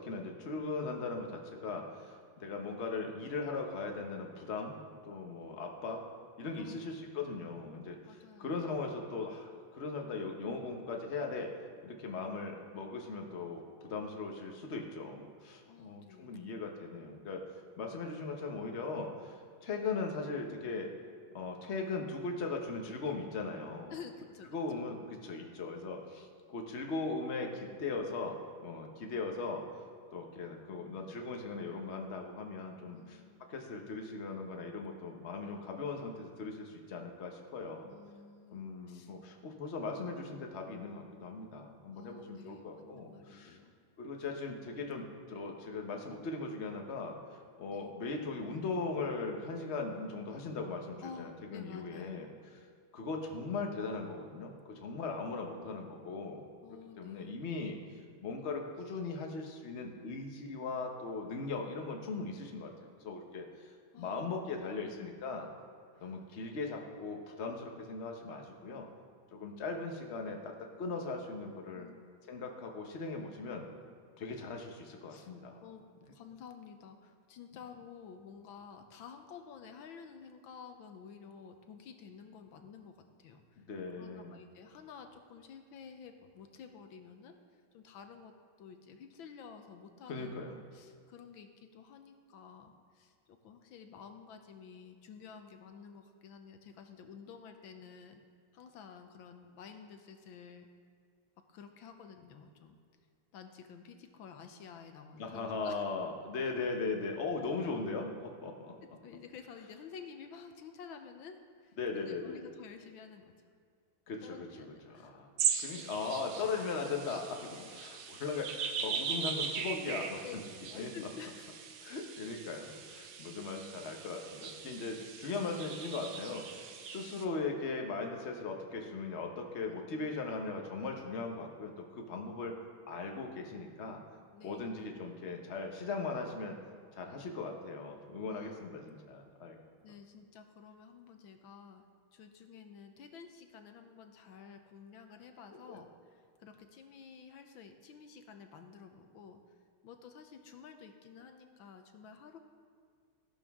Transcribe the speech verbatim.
특히나 이제 출근한다는 것 자체가 내가 뭔가를 일을 하러 가야 된다는 부담 또 뭐 압박 이런 게 있으실 수 있거든요. 인제 그런 맞아요. 상황에서 또 '아 그런 사람 나 영 영어 공부까지 해야 돼.' 이렇게 마음을 먹으시면 또 부담스러우실 수도 있죠. 어 어 충분히 네. 이해가 되네요. 그러니까 말씀해 주신 것처럼 오히려 퇴근은 사실 되게 어 퇴근 두 글자가 주는 즐거움이 있잖아요. 그 그쵸, 그쵸. 즐거움은 그쵸 있죠. 그래서 고 즐거움에 깃대어서 어 기대어서 또 이렇게 그 "나 즐거운 시간에 요런 거 한다."고 하면 좀 음. 팟캐스트를 들으시거나 이런 것도 마음이 좀 가벼운 상태에서 들으실 수 있지 않을까 싶어요. 음. 음 뭐 어 벌써 말씀해 주신 데 답이 있는 것 같기도 합니다. 한번 해 어 보시면 좋을 네. 것 맞는 같고. 말이네요. 그리고 제가 지금 되게 좀 저 제가 말씀 못 드린 것 중에 하나가 어 네. 매일 저기 운동을 한 시간 정도 하신다고 말씀을 주셨잖아요, 어 네 퇴근 이후에. 맞아요. 그거 정말 대단한 거거든요. 그거 정말 아무나 못하는 거고 그렇기 어 때문에 네. 이미 뭔가를 꾸준히 하실 수 있는 의지와 또 능력 이런 건 충분히 있으신 것 같아요. 그래서 그렇게 아. 마음먹기에 달려 있으니까 너무 길게 잡고 부담스럽게 생각하지 마시고요. 쪼금 짧은 시간에 딱딱 끊어서 할 수 있는 거를 생각하고 실행해 보시면 되게 잘하실 수 있을 것 같습니다. 어 네. 감사합니다. 진짜로 뭔가 다 한꺼번에 하려는 생각은 오히려 독이 되는 건 맞는 것 같아요. 그러다가 네. 이제 하나 쪼끔 실패해 버 못 해 버리면은 좀 다른 것도 이제 휩쓸려서 못하는 그니까요. 그런 게 있기도 하니까 쪼끔 확실히 마음가짐이 중요한 게 맞는 것 같긴 하네요. 제가 진짜 운동할 때는 항상 그런 마인드셋을 막 그렇게 하거든요. 좀 '난 지금 피지컬 아시아에 나오는 선수다.' 아하하. 네네네네. 어 너무 좋은데요? 그쵸. 이제 그래서 이제 선생님이 막 칭찬하면은 이제 거기서 더 네네네네네네. 열심히 하는 거죠. 그쵸, 그쵸, 떨어지면 안 그쵸. 된다. 아 그니 아 '떨어지면 안 된다.' 올라가 어 '우중 상금 십억이야.' 뭐 어 이런 느낌. 완전 그니까요. 무슨 말인지 잘 알 것 같습니다. 특히 인제 중요한 말씀 해 주신 것 같아요. 스스로에게 마인드셋을 어떻게 주느냐 어떻게 모티베이션을 하느냐가 정말 중요한 것 같고요. 또 그 방법을 알고 계시니까 네. 뭐든지 좀 이렇게 잘 시작만 하시면 잘하실 것 같아요. 좀 응원하겠습니다 음. 진짜. 아이고. 네 진짜 그러면 한번 제가 주중에는 퇴근 시간을 한번 잘 공략을 해 봐서 그렇게 취미 할 수 있 취미 시간을 만들어 보고 뭐 또 사실 주말도 있기는 하니까 주말 하루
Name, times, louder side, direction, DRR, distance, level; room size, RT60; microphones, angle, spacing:
voice 1, 0.0-4.8 5.0-6.0 6.4-11.5 11.8-17.4 17.8-20.9 21.3-23.9 24.5-29.6 30.1-37.9 38.5-43.6 44.0-52.3 52.9-57.8 58.2-62.7 63.0-63.7 64.0-65.5 66.0-68.8 69.3-71.9 72.3-73.6 74.2-75.6 83.6-84.4 90.1-90.6 105.2-108.7 111.8-112.4 114.1-114.5 114.9-115.3 115.6-120.4 120.7-121.1 121.8-132.6 132.9-134.0 134.4-136.6 136.9-139.7 145.6-145.8, left 4 dB, 40° left, 2 dB, 1.1 m, -39 dB
voice 2, 6.6-6.9 8.1-8.7 15.6-16.4 23.9-24.5 32.9-33.5 37.8-39.1 42.0-43.7 44.1-44.2 47.7-47.9 51.0-52.4 56.6-57.5 63.9-65.5 65.9-66.3 71.7-72.0 75.1-75.3 75.6-82.9 83.2-83.6 84.0-87.4 87.7-88.3 88.6-90.3 90.7-98.2 98.5-100.7 101.5-102.8 103.3-105.8 108.8-113.3 114.2-115.1 117.5-117.8 120.2-120.4 120.7-121.5 123.4-123.5 129.7-130.2 134.3-134.6 138.2-138.5 139.8-141.8 142.1-149.6 149.8-152.4, left 6 dB, 70° left, 6 dB, 1.5 m, -51 dB
sound 1, 115.4-127.2, right 7 dB, 60° right, 1.0 m, -39 dB
14.5 x 11.5 x 3.6 m, 2.1 s
omnidirectional pair, 2.3 m